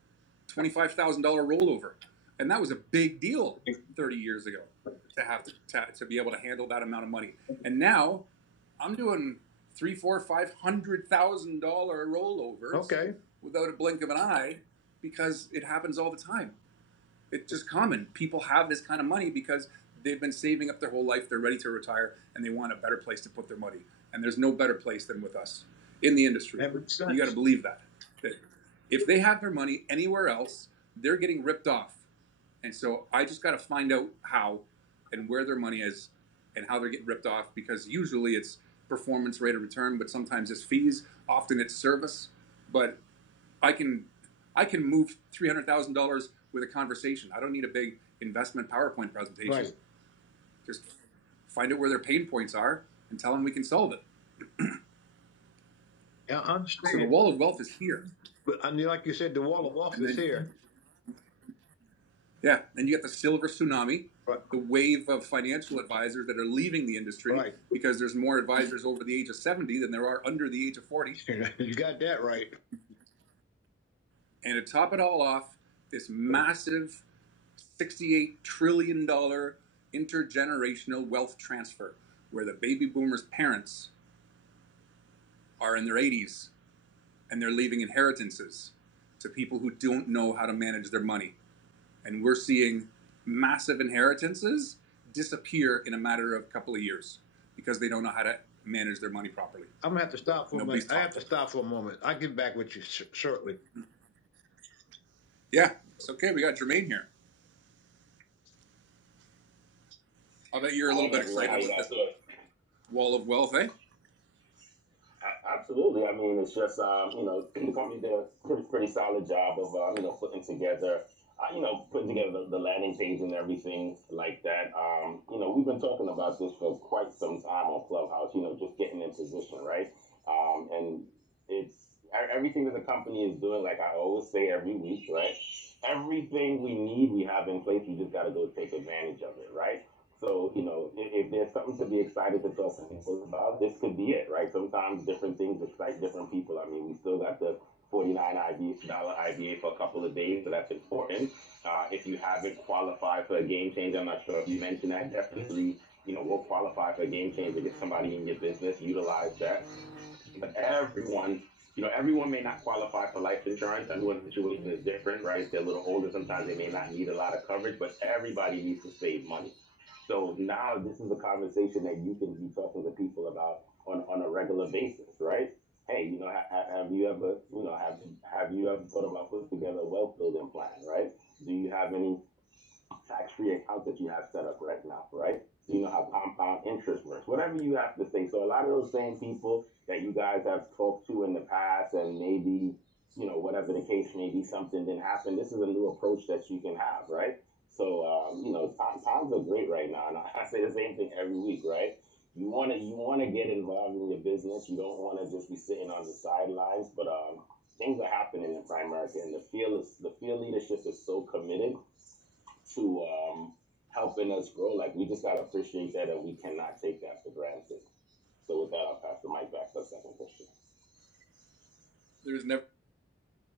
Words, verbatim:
twenty-five thousand dollars rollover. And that was a big deal thirty years ago to have to, to, to be able to handle that amount of money. And now I'm doing three, four, five hundred thousand dollar rollovers okay. without a blink of an eye because it happens all the time. It's just common. People have this kind of money because they've been saving up their whole life. They're ready to retire and they want a better place to put their money. And there's no better place than with us in the industry. You got to believe that. that. If they have their money anywhere else, they're getting ripped off. And so I just got to find out how and where their money is and how they're getting ripped off, because usually it's performance rate of return, but sometimes it's fees, often it's service. But I can I can move three hundred thousand dollars with a conversation. I don't need a big investment PowerPoint presentation. Right. Just find out where their pain points are and tell them we can solve it. Yeah, I understand. So the wall of wealth is here. But and like you said, the wall of wealth and is then, here. Yeah, and you get the silver tsunami, right. the wave of financial advisors that are leaving the industry right. because there's more advisors over the age of seventy than there are under the age of forty. You got that right. And to top it all off, this massive sixty-eight trillion dollars intergenerational wealth transfer, where the baby boomers' parents are in their eighties and they're leaving inheritances to people who don't know how to manage their money. And we're seeing massive inheritances disappear in a matter of a couple of years because they don't know how to manage their money properly. I'm gonna have to stop for Nobody's a moment. I have to stop for a moment. I'll get back with you sh- shortly. Yeah, it's okay. We got Jermaine here. I bet you're a little bit excited about this wall of wealth, eh? Absolutely. I mean, it's just, um, you know, the company did a pretty, pretty solid job of, uh, you know, putting together, uh, you know, putting together the, the landing page and everything like that. Um, you know, we've been talking about this for quite some time on Clubhouse, you know, just getting in position, right? Um, and it's everything that the company is doing, like I always say every week, right? Everything we need, we have in place. We just got to go take advantage of it, right? So, you know, if, if there's something to be excited to talk to people about, this could be it, right? Sometimes different things excite different people. I mean, we still got the forty-nine dollars I B A for a couple of days, so that's important. Uh, if you haven't qualified for a game changer, I'm not sure if you mentioned that, definitely, you know, we'll qualify for a game changer, get somebody in your business, utilize that. But everyone, you know, everyone may not qualify for life insurance. Everyone's situation is different, right? If they're a little older, sometimes they may not need a lot of coverage, but everybody needs to save money. So now this is a conversation that you can be talking to people about on, on a regular basis, right? Hey, you know, have, have you ever, you know, have have you ever thought about putting together a wealth building plan, right? Do you have any tax-free accounts that you have set up right now, right? Do you know how compound interest works? Whatever you have to say. So a lot of those same people that you guys have talked to in the past, and maybe, you know, whatever the case may be, something didn't happen. This is a new approach that you can have, right? So, um, you know, times are great right now. And I say the same thing every week, right? You want to you want to get involved in your business. You don't want to just be sitting on the sidelines. But um, things are happening in Primerica, and the field is the field leadership is so committed to um, helping us grow. Like, we just got to appreciate that, and we cannot take that for granted. So with that, I'll pass the mic back to the second question. There's never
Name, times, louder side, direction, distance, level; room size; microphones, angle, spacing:
voice 1, 0.6-1.9 2.4-3.5 4.0-4.7 5.2-5.4 5.7-7.3 7.6-8.2 8.8-9.4 9.8-12.8 13.5-14.6 15.0-16.5 17.3-19.7 20.0-22.1 22.4-23.8 24.1-25.6 26.0-26.6 27.1-27.8 28.2-28.4 28.9-30.7 31.0-31.9 32.6-34.6 35.1-36.1 36.5-38.6 38.9-41.0 41.3-42.3 42.7-43.0 43.6-44.0 44.5-46.3 46.5-47.9 48.2-49.7 50.7-50.8 51.6-52.8 53.1-54.0 54.4-54.8 56.9-58.1 60.0-60.3 62.4-64.0 64.5-67.4 67.8-71.2 74.4-75.4 75.9-76.9 77.8-79.5 79.9-81.9 82.3-83.9 85.6-86.5 87.3-88.7 89.2-91.3 92.0-92.9 93.3-94.7 95.1-97.2 97.7-98.4 98.6-99.7 100.5-101.0 105.5-105.7 106.0-107.0 110.5-111.8 112.9-113.7 222.2-222.6, right 6 dB, 70° right, 0.3 m, -29 dB
voice 2, 12.7-13.2 26.6-27.2 29.0-29.1 49.4-49.7 56.3-57.1 58.5-60.5 64.3-64.6 67.3-67.8 71.3-72.5 76.3-76.4 99.8-103.6, left 6 dB, 70° left, 0.3 m, -31 dB
voice 3, 110.8-112.1 112.4-112.5 115.2-121.0 121.4-129.9 130.2-131.0 131.5-131.6 132.1-139.8 140.2-147.5 147.9-161.5 161.8-169.5 169.9-173.5 173.9-174.9 175.2-175.5 175.9-181.1 181.4-182.2 183.1-185.4 185.7-189.6 189.9-192.7 193.2-197.3 197.8-201.9 202.3-207.4 207.8-210.8 211.1-211.7 212.8-213.5 213.9-217.8 218.5-220.1, right 2 dB, 25° right, 0.6 m, -32 dB
sound 1, 156.5-161.3 162.0-166.9, right 1 dB, 90° right, 0.8 m, -51 dB
3.2 x 2.1 x 3.2 m
head